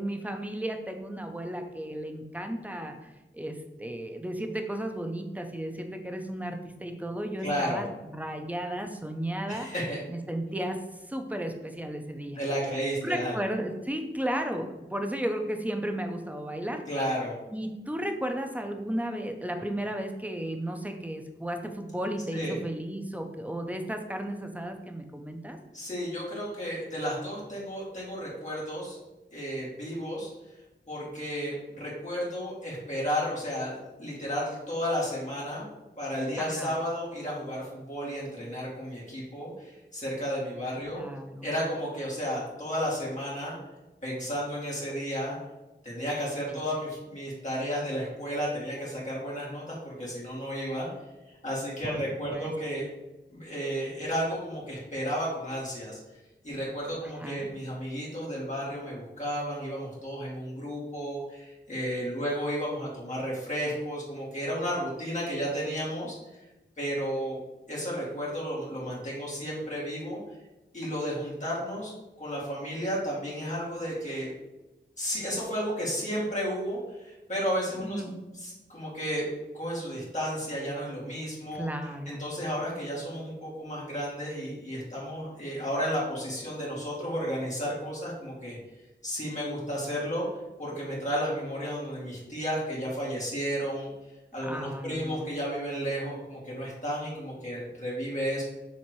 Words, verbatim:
Mi familia, tengo una abuela que le encanta, este, decirte cosas bonitas y decirte que eres un artista y todo. Yo estaba Claro. rayada, soñada, me sentía superespecial ese día. Te la ¿Tú creíste, ajá. recuerdas? Sí, claro, por eso yo creo que siempre me ha gustado bailar. Claro. ¿Y tú recuerdas alguna vez la primera vez que, no sé, que jugaste fútbol y te hizo Sí. feliz o que o de estas carnes asadas que me comentas? Sí, yo creo que de las dos tengo tengo recuerdos, eh, vivos, porque recuerdo esperar, o sea, literal toda la semana para el día Ajá. sábado ir a jugar fútbol y entrenar con mi equipo cerca de mi barrio. Claro. Era como que, o sea, toda la semana pensando en ese día, tenía que hacer todas mis mis tareas de la escuela, tenía que sacar buenas notas porque si no, no iba. Así que Por recuerdo supuesto. que, eh, era algo como que esperaba con ansias. Y recuerdo como que Ajá. mis amiguitos del barrio me buscaban, íbamos todos en un grupo, eh, luego íbamos a tomar refrescos, como que era una rutina que ya teníamos, pero ese recuerdo lo lo mantengo siempre vivo. Y lo de juntarnos con la familia también es algo de que sí, eso fue algo que siempre hubo, pero a veces uno s Ujú. s como que coge su distancia, ya no es lo mismo. Claro. Entonces, ahora que ya somos un poco más grandes y y estamos, eh, ahora en la posición de nosotros organizar cosas, como que sí me gusta hacerlo, porque me trae las memorias donde mis tías que ya fallecieron, algunos Ay. primos que ya viven lejos, como que no están y como que revive eso.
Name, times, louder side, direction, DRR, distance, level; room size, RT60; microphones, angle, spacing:
voice 1, 0.0-9.7 10.1-10.8 11.1-12.4 13.0-16.8 17.5-25.6 36.4-36.7 40.9-41.5 46.5-46.6 51.8-52.0 52.3-52.5 57.0-57.5 77.8-78.2 81.5-82.2 94.4-95.2, right 1 dB, 5° right, 4 dB, 0.8 m, -34 dB
voice 2, 7.4-7.8 9.5-10.0 12.4-13.3 16.9-17.4 22.3-22.6 25.7-29.0 29.3-30.3 30.9-35.6 36.0-41.0 41.4-43.6 44.0-45.4 45.8-50.9 51.4-52.9 53.3-56.0 56.4-66.2 66.8-67.4 67.7-70.2 70.7-71.9 72.2-74.3 75.0-78.0 78.4-79.3 79.5-81.7 82.1-88.6 89.0-90.3 90.6-93.9 94.3-98.4, equal, 40° left, -7 dB, 2.0 m, -33 dB
7.3 x 2.9 x 4.7 m, 1.0 s
wide cardioid pair, 70°, 20 cm